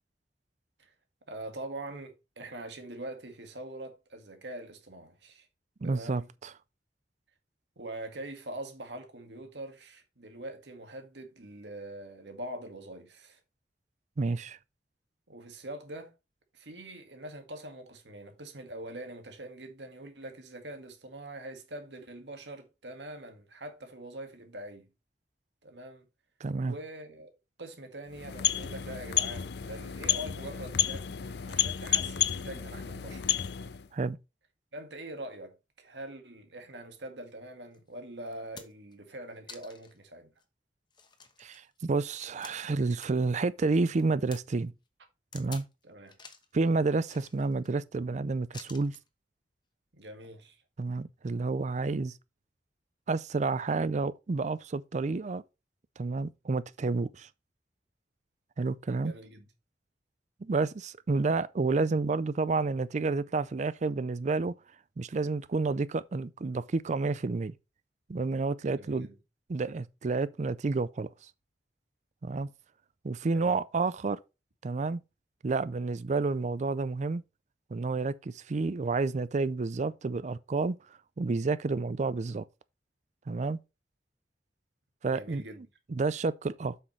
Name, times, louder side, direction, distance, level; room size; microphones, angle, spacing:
voice 1, 1.3-5.5 5.8-6.3 7.8-13.4 15.3-16.1 16.5-24.9 25.6-26.0 26.6-27.3 27.6-31.1 31.4-33.4 34.7-40.3 45.8-46.2 49.9-50.6 59.0-59.5 68.7-69.2 73.2-73.6 85.1-85.6, right 1 dB, 80° right, 1.8 m, -43 dB
voice 2, 5.8-6.5 14.2-14.6 26.4-26.7 33.9-34.2 41.4-44.7 45.3-45.6 46.5-49.0 50.8-52.1 53.1-55.4 56.0-57.3 58.6-59.1 60.4-64.5 65.0-67.5 68.1-69.1 69.5-71.1 72.2-72.5 73.0-74.2 74.6-75.0 75.4-77.2 77.7-80.8 81.2-82.4 83.3-83.6 85.0-85.4 85.9-86.8, right 3 dB, 45° right, 0.4 m, -30 dB
sound 1, 28.1-33.9, left 10 dB, 70° left, 0.5 m, -31 dB
Wood panel small snap drop, 37.7-37.8 38.3-38.9 39.5-40.0 40.4-40.5 40.9-43.3 43.6-44.4 45.3-45.7 46.1-46.5 47.0-47.7 48.5-49.1 50.2-50.3, left 5 dB, 25° left, 1.0 m, -50 dB
7.7 x 6.2 x 3.2 m
head